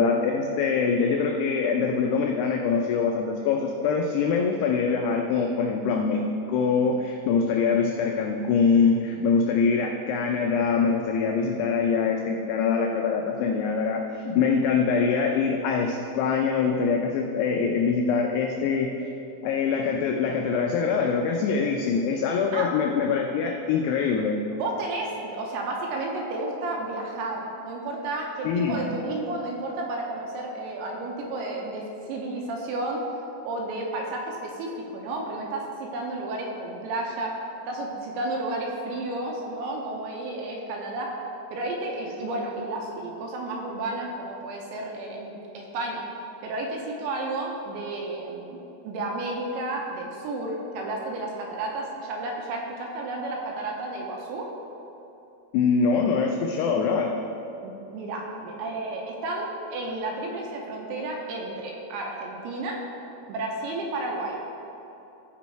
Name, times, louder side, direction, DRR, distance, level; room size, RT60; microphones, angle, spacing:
voice 1, 0.0-6.2 6.5-18.9 19.4-24.4 28.5-28.9 55.5-57.1, left 5 dB, 85° left, 2 dB, 2.3 m, -24 dB
voice 2, 24.5-33.0 33.4-37.3 37.7-41.1 41.5-46.0 46.4-48.6 48.8-54.5 57.6-62.8 63.3-64.4, right 2 dB, 80° right, 0 dB, 3.1 m, -32 dB
14.5 x 5.2 x 4.5 m, 3.0 s
omnidirectional pair, 5.4 m